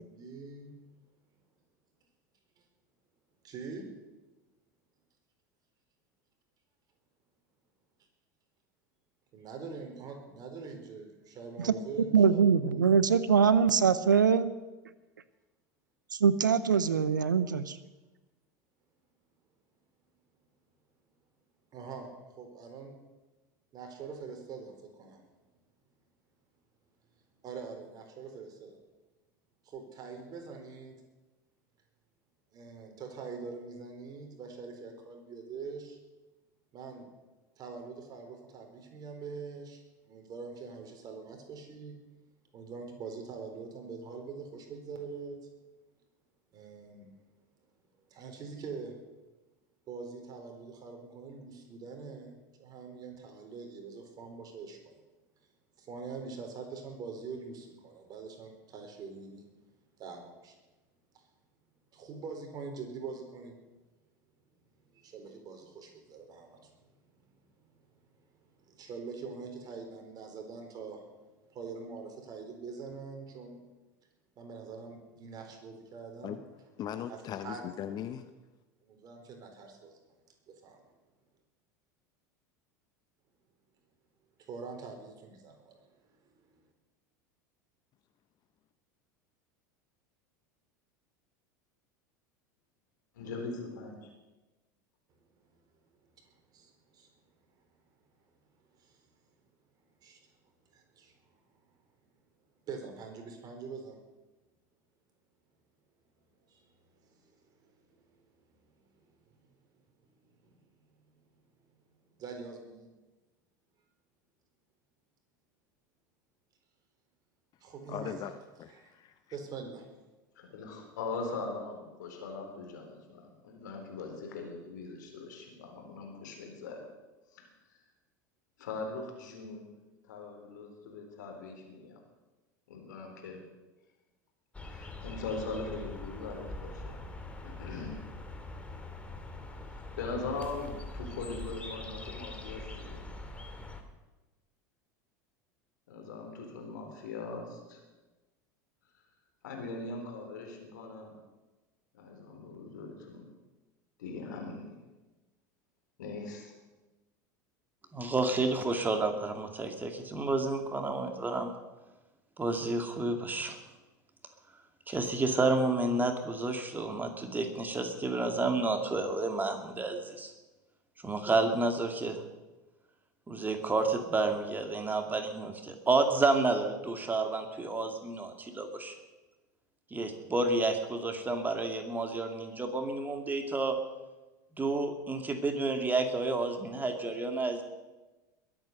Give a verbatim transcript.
di C نداره نداره هیچ نوشته تو همون صفحه زودتر توضیح بده یعنی تاش. آها خب الان نقشه رو فرستادم فکر کنم. آره آره نقشه رو فرستادم. خب تایید بزنید تا تایید رو میزنید و شریک اکانت بیادش من تولد فرخ رو تبریک میگم بهش. امیدوارم که همیشه سلامت باشی. امیدوارم که بازی تولدت هم بهت حال بده، خوش بگذره بهت. تنها چیزی که بازی تولد رو خراب میکنه لوس بودنه، چون هم میگن تولدیه بذار فان باشه عشق کنه. فانی هم بیش از حدش هم بازی رو لوس میکنه، بعدش هم تشریع میدی دعوا میشه. خوب بازی کنید، جدی بازی کنید، انشالله که بازی خوش بگذره به همتون. انشالله که اونایی که تایید نزدن تا پایان معارفه تایید بزنن، چون من به نظرم این نقش بازی کردم. منو تعویض می‌کنی؟ امیدوارم که نترس بازی کنید. بفهم. تو هم تعویضتون میزنم. اینجا بیست و پنج بزن پنج و بیست و پنج بزن. زدی آز بزن. خب آره زد. بسم الله. آقا سلام، خوشحالم تو جمعتونم. امیدوارم که بازی خیلی خوبی داشته باشیم و همونم خوش بگذره. فرخ جون تولدت رو به تبریک میگم. امیدوارم که امسال سال خیلی خوبی برات باشه. به نظرم تو خودی باید مافیا هست. به نظرم تو خود مافیا هست. امیرعلی هم کاورش میکنم. ارزم به حضورتون دیگه همین نیست. آقا خیلی خوشحالم دارم با تک تکیتون بازی میکنم. امیدوارم بازی خوبی باشه. کسی که سرمون منت گذاشت و اومد تو دک نشست که به نظرم ناتوه آقای محمود عزیز. شما قلب نذار که روزه کارتت برمیگرده. این اولین نکته. آدزم نداره دو شهروند توی آزمین و آتیلا باشه. یک با ریاکت گذاشتم برای مازیار نینجا با مینیمم دیتا. دو اینکه بدون ریاکت های آزمین حجاریان از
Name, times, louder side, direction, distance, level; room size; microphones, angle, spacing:
voice 1, 0.0-0.7 3.4-3.9 9.3-12.9 21.7-22.9 23.7-25.2 27.4-28.8 29.6-31.0 32.5-36.0 36.7-37.1 37.6-42.0 42.5-45.4 46.5-47.1 48.1-48.9 49.9-55.0 55.8-59.5 60.0-60.6 61.1-61.2 61.9-63.5 64.9-66.9 67.6-68.1 68.4-71.0 71.5-73.6 74.4-76.4 77.1-77.7 78.8-80.0 80.5-80.8 84.4-86.6 96.2-97.1 98.8-99.0 100.0-100.2 100.7-101.1 102.7-104.0 106.5-106.7 107.0-107.3 107.6-108.3 109.0-109.5 110.4-110.6 111.7-111.8 112.2-112.9 117.6-118.1 118.7-118.9 119.3-119.9, right 5 dB, 40° right, 4.2 m, -44 dB
voice 2, 12.1-14.5 16.2-17.8, right 6 dB, 85° right, 0.7 m, -23 dB
voice 3, 76.8-78.3 117.9-119.1, left 9 dB, 40° left, 0.9 m, -39 dB
voice 4, 93.1-94.1 120.4-126.9 127.3-127.4 128.6-129.7 130.1-132.0 132.7-133.4 134.7-137.0 137.4-138.0 139.7-143.0 145.9-147.8 149.4-151.2 151.9-153.2 154.0-154.8 156.0-156.5, left 3 dB, 70° left, 3.9 m, -41 dB
sound 1, 134.5-143.8, left 2 dB, 10° left, 2.4 m, -43 dB
voice 5, 157.9-161.5 162.4-163.6 164.9-170.3 171.0-172.2 173.3-179.0 179.9-183.8 184.6-187.6, right 3 dB, 20° right, 2.5 m, -30 dB
21.5 x 8.8 x 6.6 m
figure-of-eight pair, 80°, 10 cm